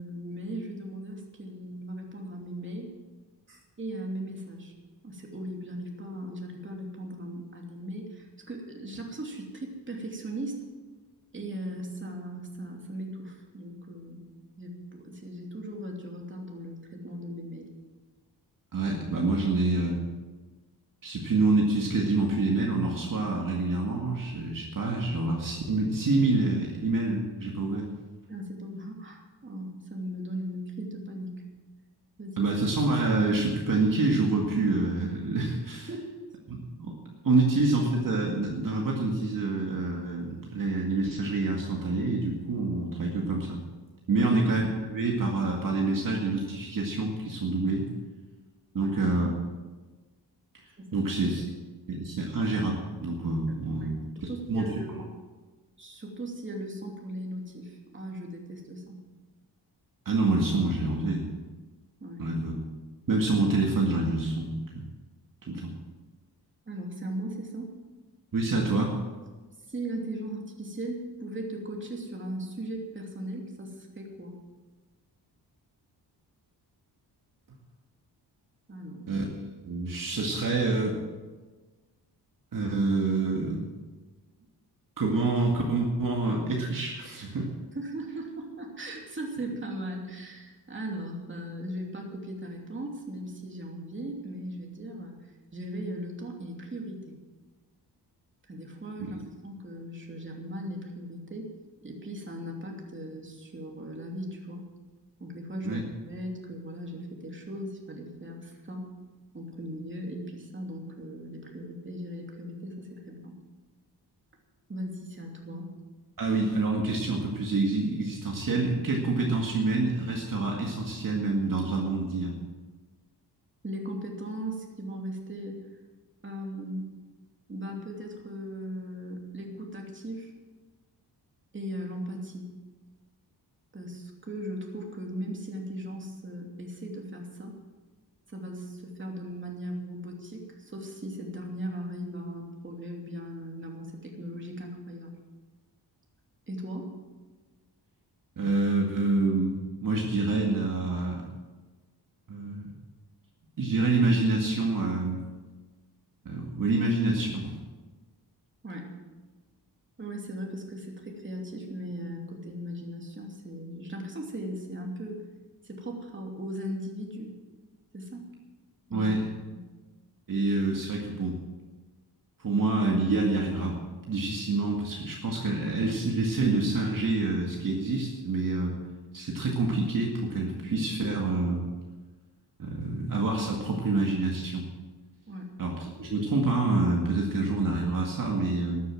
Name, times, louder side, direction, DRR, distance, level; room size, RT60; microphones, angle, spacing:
voice 1, 0.0-2.9 3.8-4.7 5.0-10.6 11.3-14.3 14.6-17.7 28.3-31.4 32.2-32.5 35.9-36.1 44.1-44.3 48.7-48.9 50.8-51.1 53.8-53.9 54.2-55.1 55.8-59.0 62.0-62.2 65.5-65.6 66.7-67.7 69.7-74.4 78.7-79.1 87.7-95.1 95.5-97.1 98.5-99.2 99.4-101.5 101.8-104.7 105.2-108.9 109.3-113.4 114.7-115.7 123.6-125.6 126.2-126.9 127.5-130.3 131.5-132.6 133.7-137.6 138.3-145.1 146.5-146.9 158.6-158.9 160.0-165.2 165.6-167.3 167.9-168.2 168.9-169.1 169.5-169.6 185.3-185.5, right 1 dB, 30° right, 0 dB, 2.8 m, -38 dB
voice 2, 18.7-20.0 21.0-27.9 32.4-35.9 36.5-36.9 37.2-43.6 44.1-47.9 48.7-49.3 50.9-51.4 51.9-55.0 60.1-61.3 62.2-62.5 63.1-64.8 65.4-65.6 68.3-69.0 79.1-79.2 79.7-81.0 82.5-83.7 85.0-87.5 99.0-99.2 105.6-105.8 116.2-122.3 148.4-151.2 152.3-152.7 153.6-155.2 156.3-157.5 168.9-169.2 170.3-171.4 172.4-173.8 174.1-178.7 179.1-181.6 182.6-184.7 185.6-188.8, right 3 dB, 50° right, -1 dB, 2.1 m, -27 dB
13.0 x 9.5 x 7.7 m, 1.3 s
wide cardioid pair, 120°, 42 cm